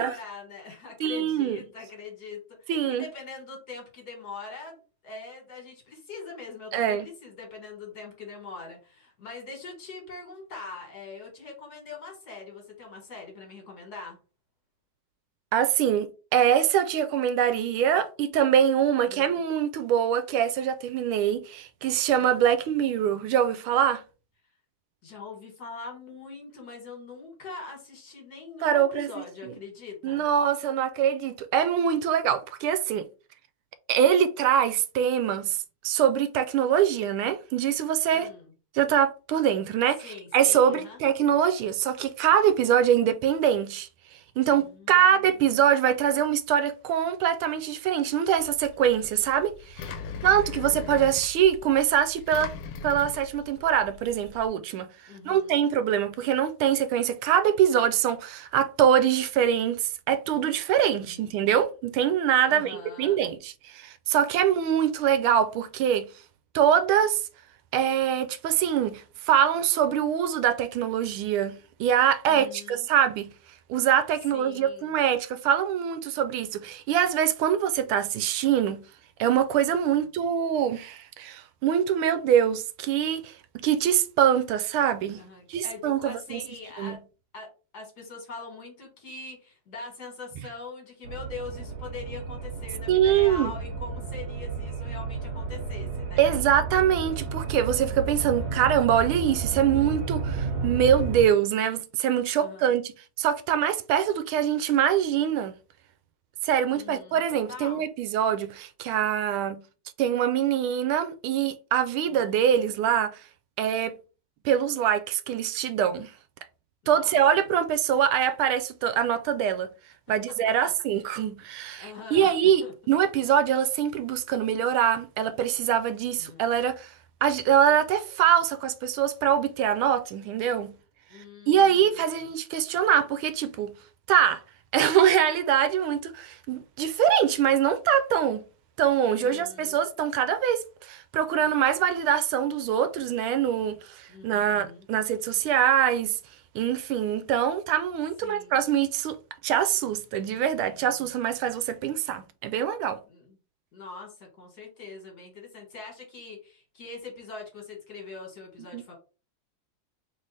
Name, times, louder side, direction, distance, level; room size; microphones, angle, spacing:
voice 1, 0.0-14.2 19.0-19.4 22.2-22.4 25.0-30.3 38.1-38.5 40.0-41.0 44.5-45.5 49.8-50.5 55.1-55.7 61.0-61.3 62.5-63.3 72.3-72.9 74.3-75.0 79.9-80.1 85.1-87.0 87.3-87.5 87.7-96.3 98.3-98.6 102.4-102.7 106.7-107.2 107.5-107.8 112.0-112.5 116.8-117.5 121.8-122.7 126.1-126.5 131.1-132.3 139.1-139.8 144.1-144.9 148.2-148.6 153.1-153.4 153.7-158.9, left 4 dB, 50° left, 1.8 m, -42 dB
voice 2, 1.0-1.6 2.7-3.0 6.7-7.1 15.5-24.0 28.6-29.1 29.4-29.5 30.0-33.1 33.9-35.6 35.8-38.3 38.7-40.1 40.3-43.9 44.4-49.9 50.2-52.5 52.8-54.9 55.2-66.1 66.5-67.2 67.7-73.3 73.7-78.8 79.2-85.2 85.5-86.4 86.8-87.0 92.9-93.5 96.2-102.9 103.2-105.5 106.4-109.6 110.0-113.2 113.6-113.9 114.4-116.1 116.9-119.7 120.1-126.9 127.2-130.7 131.5-133.7 134.1-134.4 134.7-138.4 138.8-146.2 146.5-149.2 149.4-153.0 158.7-158.8, right 9 dB, 80° right, 1.4 m, -24 dB
Engine, 48.4-54.5, left 6 dB, 75° left, 1.4 m, -40 dB
sound 1, 91.0-101.3, right 4 dB, 55° right, 1.3 m, -32 dB
3.5 x 3.2 x 4.0 m
omnidirectional pair, 2.3 m